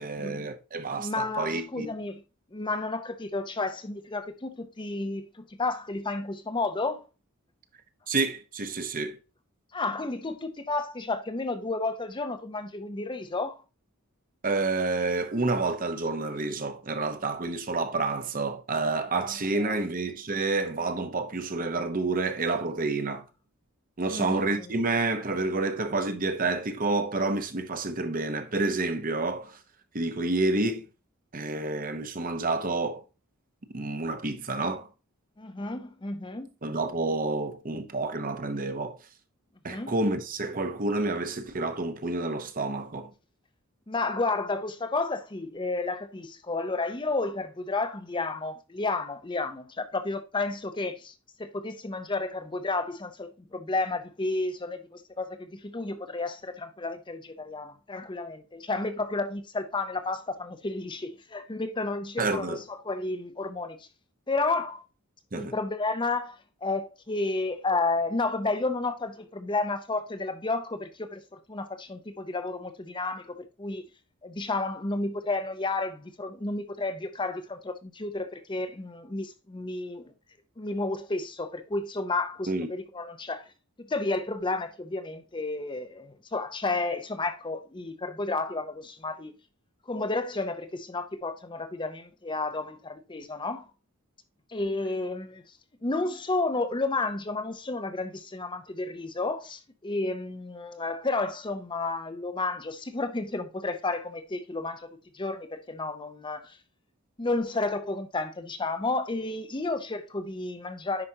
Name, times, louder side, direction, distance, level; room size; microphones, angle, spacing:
voice 1, 0.0-1.9 8.1-9.2 14.4-23.2 24.0-29.6 29.9-30.8 31.3-33.0 33.7-34.9 36.6-39.0 39.6-43.1 62.2-62.6 65.3-65.5 82.5-82.7, right 3 dB, 40° right, 0.9 m, -29 dB
voice 2, 1.0-2.2 2.5-7.1 9.7-13.6 19.5-19.9 24.0-24.7 35.4-36.5 39.7-39.9 43.9-51.1 51.4-63.9 64.3-64.8 65.3-73.8 74.2-80.1 80.6-83.5 83.8-89.3 89.9-93.7 94.5-95.4 95.8-104.9 105.1-106.6 107.2-111.1, left 3 dB, 20° left, 0.7 m, -31 dB
9.9 x 5.0 x 2.8 m
head